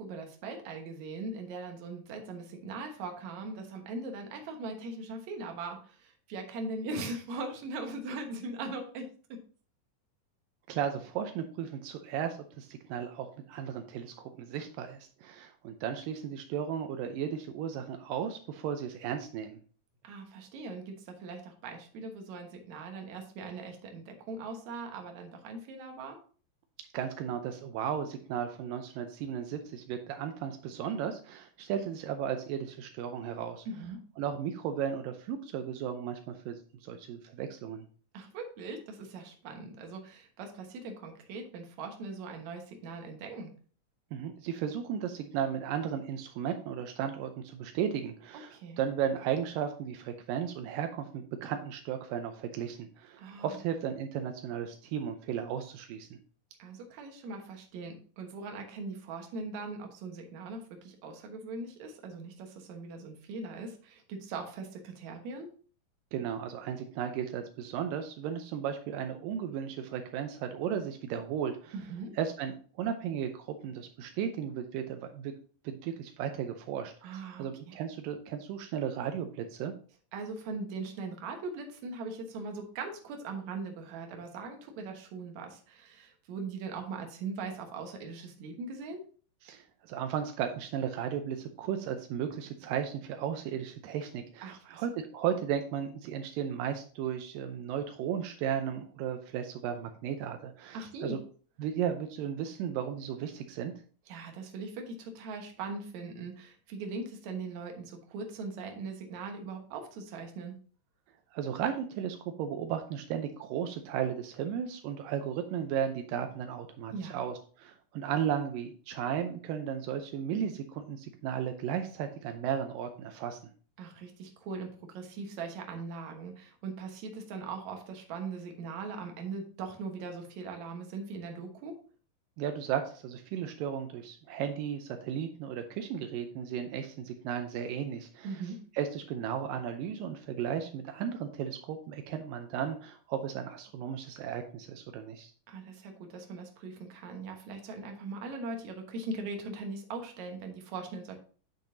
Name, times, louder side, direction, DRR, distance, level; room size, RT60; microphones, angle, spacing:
voice 1, 0.0-9.4 20.0-26.2 33.7-34.0 38.1-43.5 48.5-48.8 53.2-53.6 56.6-65.5 71.7-72.1 77.0-77.8 80.1-89.0 94.4-94.8 100.7-101.1 104.1-110.6 116.9-117.2 123.8-131.7 138.2-138.6 145.5-151.2, right 3 dB, 65° right, 3 dB, 2.3 m, -40 dB
voice 2, 10.7-19.6 26.9-33.6 34.2-37.8 44.1-56.2 66.1-71.7 72.2-75.3 75.6-79.7 89.5-101.2 101.6-103.7 111.3-123.4 132.4-138.4 138.8-145.3, right 8 dB, 85° right, 6 dB, 2.3 m, -35 dB
8.6 x 6.2 x 2.7 m, 0.41 s
omnidirectional pair, 4.0 m